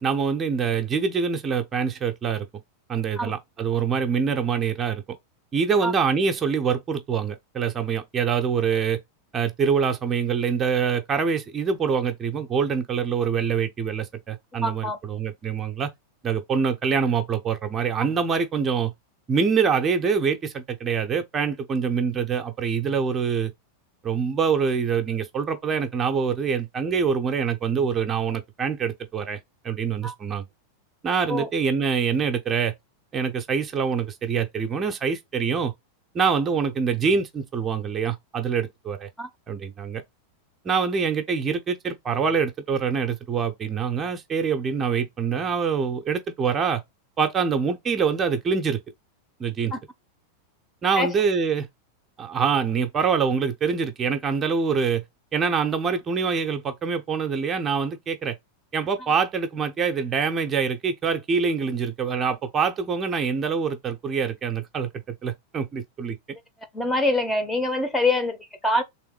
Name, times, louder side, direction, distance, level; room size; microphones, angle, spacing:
voice 1, 0.0-2.5 2.9-5.2 5.5-9.0 9.3-15.9 16.2-18.9 19.3-23.5 24.0-29.4 29.6-30.5 31.0-32.7 33.1-35.7 36.1-39.1 39.5-40.0 40.6-46.8 47.2-48.8 49.4-49.7 50.8-51.7 52.2-55.0 55.3-58.4 58.7-66.2, right 6 dB, 25° right, 0.7 m, -25 dB
voice 2, 14.6-15.0 30.0-30.1 31.3-31.5 39.2-39.3 49.7-49.8 51.0-51.1 66.7-68.8, left 2 dB, 10° left, 0.8 m, -24 dB
3.4 x 3.0 x 3.2 m
figure-of-eight pair, 90°, 0 cm